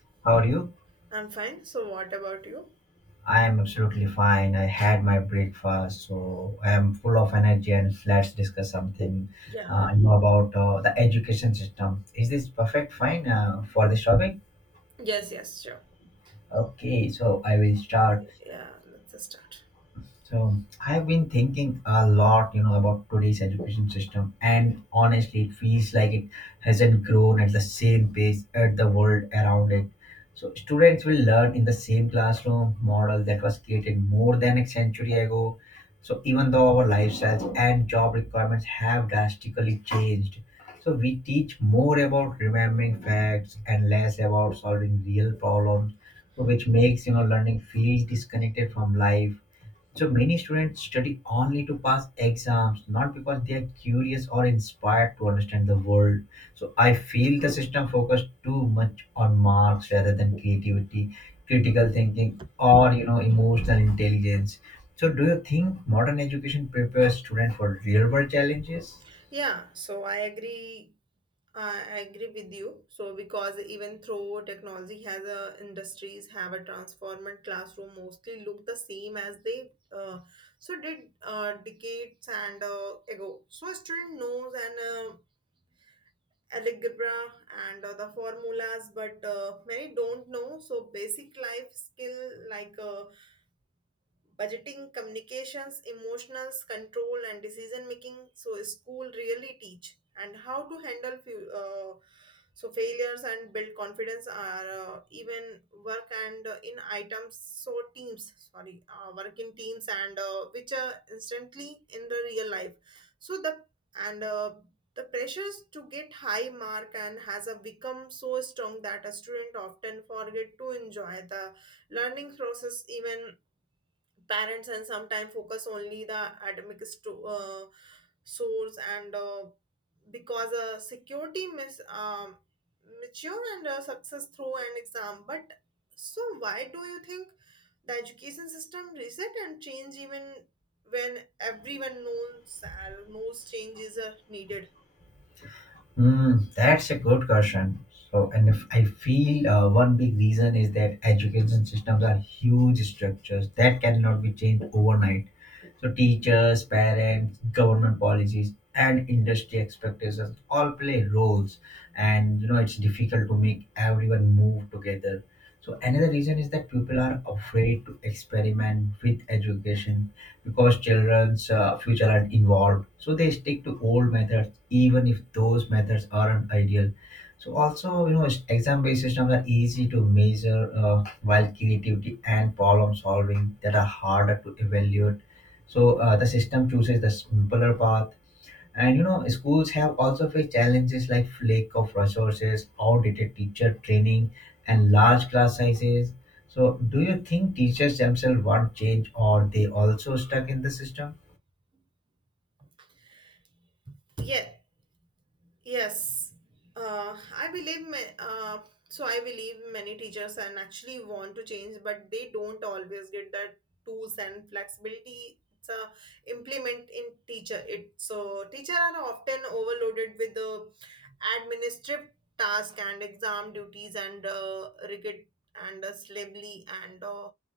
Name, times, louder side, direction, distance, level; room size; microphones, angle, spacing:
voice 1, 0.2-0.7 3.3-14.4 16.5-18.2 19.9-20.0 20.3-29.9 30.4-40.4 40.9-45.9 46.4-49.3 49.9-69.0 145.4-145.6 146.0-147.8 148.1-165.2 165.6-185.2 185.7-188.1 188.5-196.1 196.6-201.1, left 1 dB, 35° left, 1.1 m, -23 dB
voice 2, 1.1-2.7 9.5-9.9 15.0-15.8 16.3-16.4 17.9-19.6 69.0-71.0 71.5-85.2 86.5-93.4 94.4-113.6 113.9-114.7 115.0-123.3 124.3-129.5 130.1-132.4 132.9-135.5 136.0-140.4 140.9-144.7 167.4-167.5 203.0-203.4 204.2-204.6 205.7-206.3 206.8-213.6 213.9-215.3 215.7-222.1 222.4-225.2 225.5-227.3, right 3 dB, 25° right, 0.5 m, -36 dB
3.2 x 2.2 x 2.5 m
head